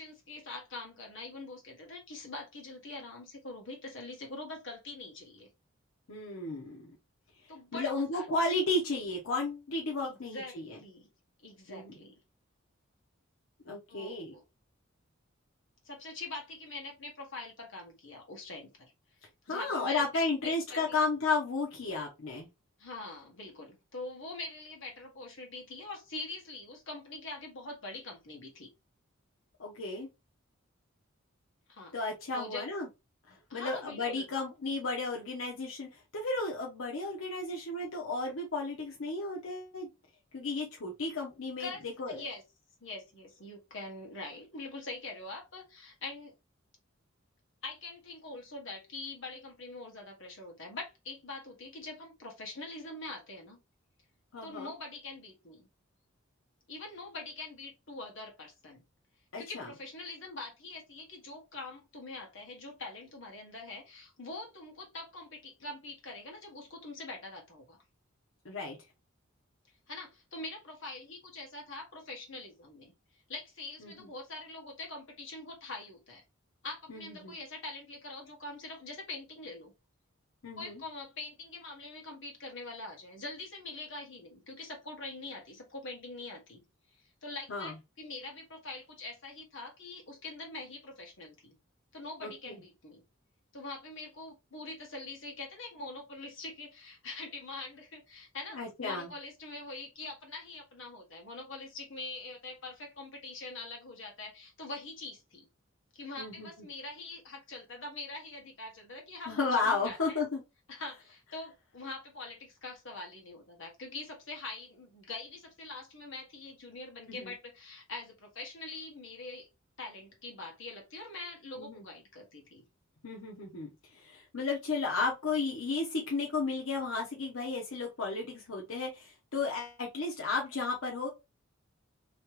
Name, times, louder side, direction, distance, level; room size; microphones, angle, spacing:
voice 1, 0.0-5.5 7.5-8.3 10.0-11.1 11.4-12.1 13.9-14.4 15.8-18.9 19.5-20.0 20.4-21.0 22.8-28.7 31.7-31.9 32.3-32.7 33.5-34.3 41.4-42.4 42.8-46.3 47.6-53.6 54.4-55.7 56.7-58.8 59.4-67.8 69.9-72.9 73.3-76.2 76.6-79.7 80.6-86.6 87.2-91.5 91.9-93.0 93.5-105.5 105.9-110.2 110.7-119.5 119.8-122.6, left 2 dB, 65° left, 1.3 m, -44 dB
voice 2, 6.1-6.8 7.7-10.8 11.7-11.9 13.7-14.3 19.5-22.5 29.6-30.1 31.9-32.9 33.3-39.9 40.3-41.7 42.0-42.1 54.3-54.7 59.3-59.7 68.4-68.8 73.8-74.1 76.9-77.3 80.4-80.8 87.5-87.7 92.2-92.6 98.5-99.1 106.2-106.5 109.3-110.4 117.2-117.3 121.6-121.8 123.0-123.7 123.9-131.1, left 3 dB, 90° left, 0.9 m, -33 dB
3.1 x 2.9 x 3.1 m
head